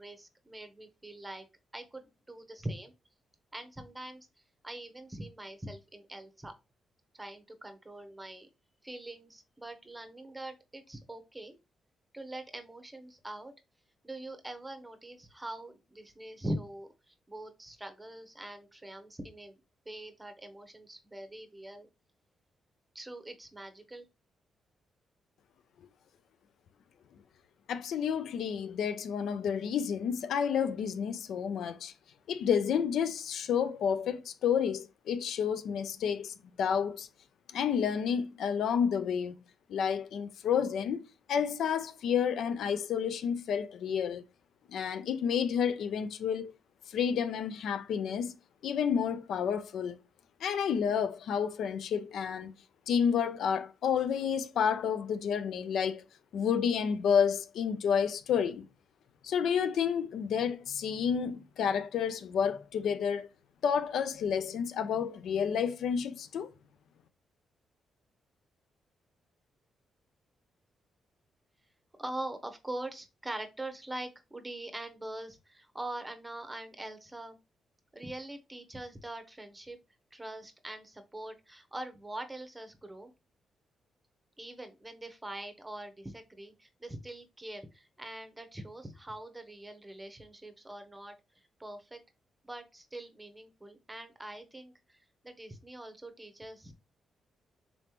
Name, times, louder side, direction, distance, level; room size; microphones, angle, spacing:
voice 1, 0.0-1.4 1.7-2.9 3.5-4.3 4.6-6.5 7.1-8.5 8.8-11.6 12.1-13.5 14.0-19.6 19.8-21.9 22.9-24.1 72.0-77.4 77.9-79.8 80.1-83.1 84.4-92.0 92.4-96.7, right 1 dB, 15° right, 0.9 m, -43 dB
voice 2, 27.7-31.9 32.3-37.1 37.5-39.4 39.7-41.0 41.3-44.2 44.7-46.5 46.9-48.3 48.6-50.0 50.4-52.5 52.9-56.0 56.3-58.6 59.2-63.3 63.6-66.5, left 7 dB, 80° left, 0.4 m, -30 dB
3.9 x 3.3 x 2.9 m
cardioid pair, 70°, 0 cm